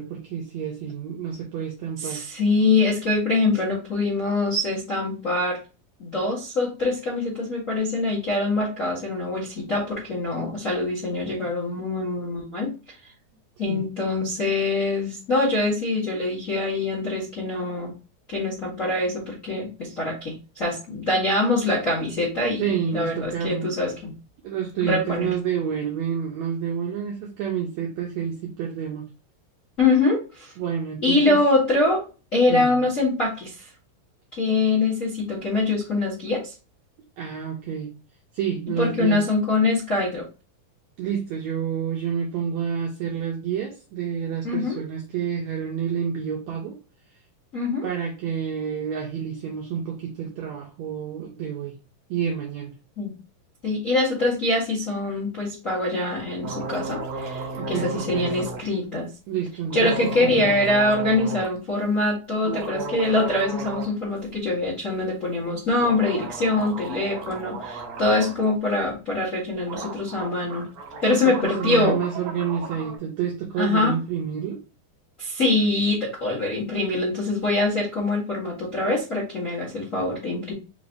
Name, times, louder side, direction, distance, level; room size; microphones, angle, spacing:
voice 1, 0.0-2.2 13.7-13.9 22.6-23.7 24.4-29.1 30.6-31.4 32.5-32.8 37.2-37.9 38.3-39.2 41.0-46.8 47.8-51.8 52.1-52.7 57.5-58.3 59.3-60.5 71.1-74.6, right 8 dB, 80° right, 1.6 m, -29 dB
voice 2, 2.0-5.6 6.0-12.7 13.6-17.9 18.3-24.1 24.8-25.3 29.8-30.5 31.0-32.0 32.3-33.5 34.4-36.5 38.8-40.3 44.4-44.8 47.5-47.9 53.0-53.1 53.6-59.1 59.7-70.7 71.0-72.0 73.6-73.9 75.2-80.5, left 2 dB, 45° left, 1.1 m, -24 dB
sound 1, 56.4-58.6 59.7-61.5 62.3-64.0 64.2-64.3 65.8-68.4 69.4-69.5 69.7-73.0, right 3 dB, 55° right, 2.3 m, -34 dB
5.3 x 3.4 x 2.6 m
omnidirectional pair, 4.1 m